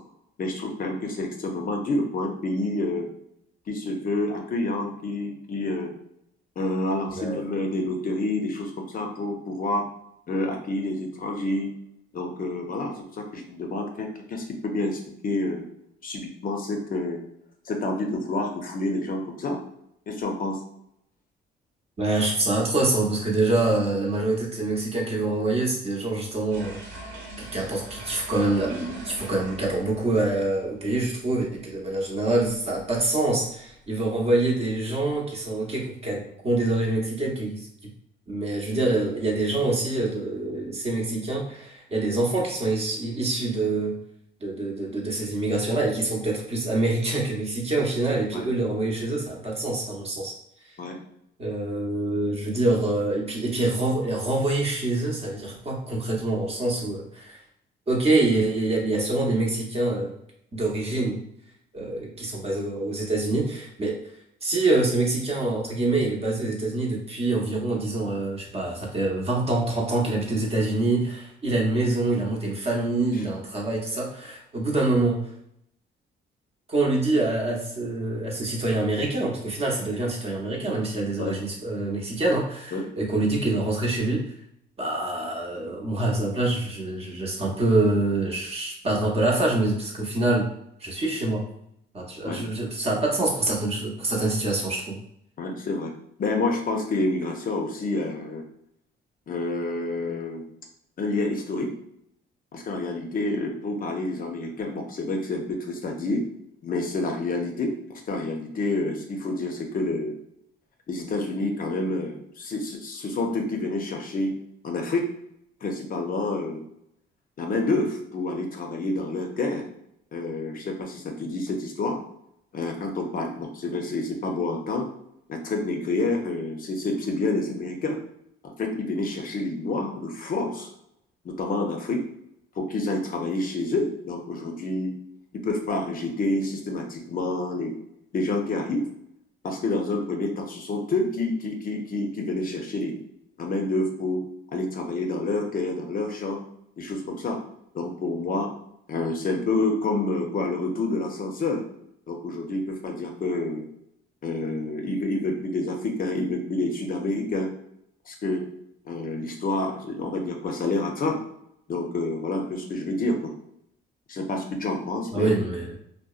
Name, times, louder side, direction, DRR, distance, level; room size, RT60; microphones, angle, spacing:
voice 1, 0.4-3.1 3.7-5.9 6.6-9.8 10.3-11.7 12.1-15.6 16.0-17.2 17.7-19.6 20.1-20.6 48.3-48.4 50.8-51.0 81.2-81.4 82.7-82.9 92.2-92.4 94.1-94.3 95.4-95.9 96.2-98.4 99.3-100.4 101.0-101.7 102.5-106.2 106.6-110.1 110.9-114.3 114.6-115.1 115.6-116.6 117.4-119.6 120.1-122.0 122.5-124.9 125.3-128.0 128.6-130.7 131.2-132.0 132.6-134.9 135.4-137.8 138.1-138.8 139.4-143.0 143.4-144.2 144.5-146.4 146.8-147.4 147.7-148.5 148.9-151.6 152.1-153.7 154.2-157.5 158.1-158.4 158.9-161.2 161.7-163.3 164.1-165.3, left 2 dB, 45° left, 2 dB, 0.5 m, -28 dB
voice 2, 7.1-7.4 22.0-27.1 27.4-37.7 38.3-43.9 44.4-50.3 51.4-57.4 57.9-60.2 60.5-61.2 61.7-64.0 64.4-75.2 76.7-84.3 84.8-90.5 90.8-91.4 91.9-95.0 165.1-165.7, right 2 dB, 30° right, -1 dB, 0.7 m, -25 dB
sound 1, 26.5-30.7 30.9-31.1 31.5-33.1 33.4-33.5 33.8-34.0 34.3-34.6 35.0-35.1 35.6-35.7, right 1 dB, 80° right, 0.9 m, -42 dB
2.7 x 2.0 x 2.3 m, 0.75 s
cardioid pair, 90°, 20 cm